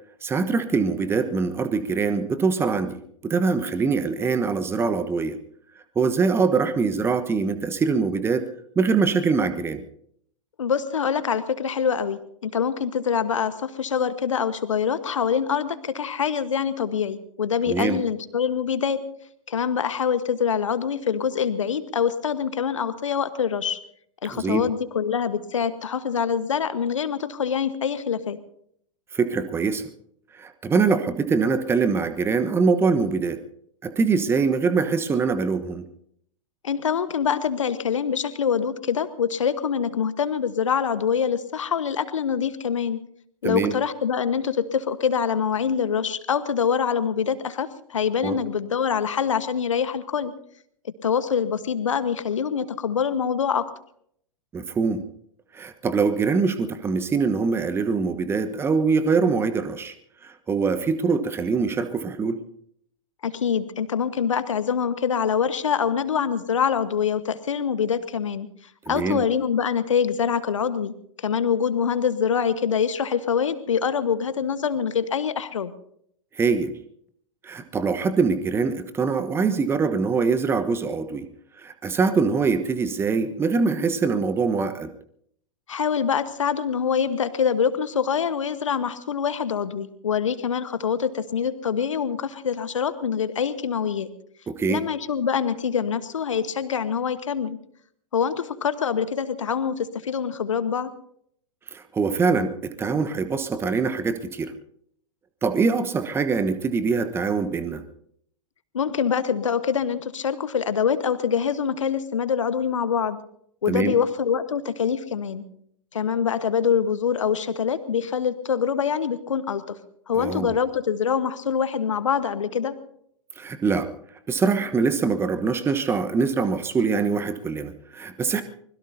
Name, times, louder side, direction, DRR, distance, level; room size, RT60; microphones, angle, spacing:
voice 1, 0.2-5.4 5.9-8.5 8.8-9.8 17.6-18.0 24.3-24.7 29.1-29.8 30.4-33.4 33.8-35.9 43.4-43.7 48.2-48.4 54.5-55.0 55.5-59.9 60.2-62.4 68.9-69.2 76.4-76.7 77.4-81.3 81.6-84.9 94.5-94.9 101.7-104.5 105.4-107.8 113.7-114.0 120.1-120.6 123.4-123.9 124.3-128.4, right 4 dB, 15° right, 11 dB, 1.1 m, -23 dB
voice 2, 10.6-19.0 19.5-23.8 24.2-28.4 36.6-43.0 43.4-50.3 51.0-53.7 63.2-68.5 68.9-75.7 85.7-94.1 94.7-97.6 98.1-100.9 108.7-113.2 113.6-115.4 115.9-119.8 120.1-122.7, left 7 dB, 65° left, 13 dB, 1.3 m, -25 dB
24.5 x 21.0 x 2.8 m, 0.68 s
figure-of-eight pair, 100°, 17 cm